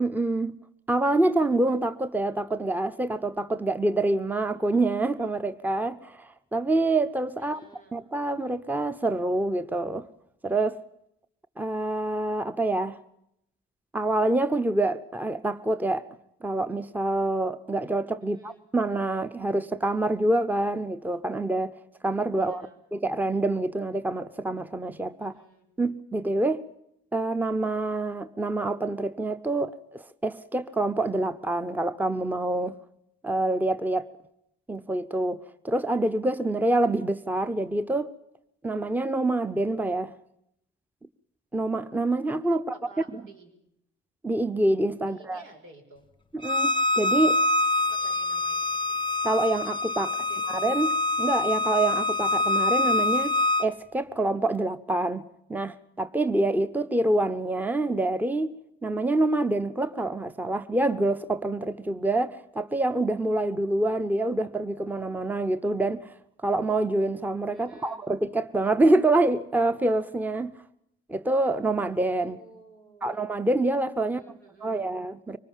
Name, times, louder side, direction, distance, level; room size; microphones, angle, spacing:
voice 1, 0.0-0.6 0.9-7.6 7.9-10.1 10.4-10.8 11.6-13.0 13.9-16.1 16.4-21.7 22.0-25.3 25.8-26.7 27.1-32.8 33.2-34.1 34.7-38.1 38.6-40.1 41.5-42.6 43.1-43.2 44.2-45.4 46.4-47.4 49.2-50.1 50.5-55.2 55.5-66.1 66.4-70.5 71.1-72.4 73.0-74.2 74.6-75.4, right 2 dB, 10° right, 0.8 m, -26 dB
voice 2, 7.4-8.0 18.2-18.6 22.3-22.8 25.2-25.7 42.5-43.6 45.0-46.1 47.9-48.7 50.0-50.5 67.5-68.1 72.2-73.1 74.0-74.9, right 3 dB, 90° right, 5.2 m, -52 dB
Bowed string instrument, 46.4-53.7, left 2 dB, 25° left, 0.8 m, -25 dB
24.0 x 20.0 x 7.4 m
cardioid pair, 90°, 20 cm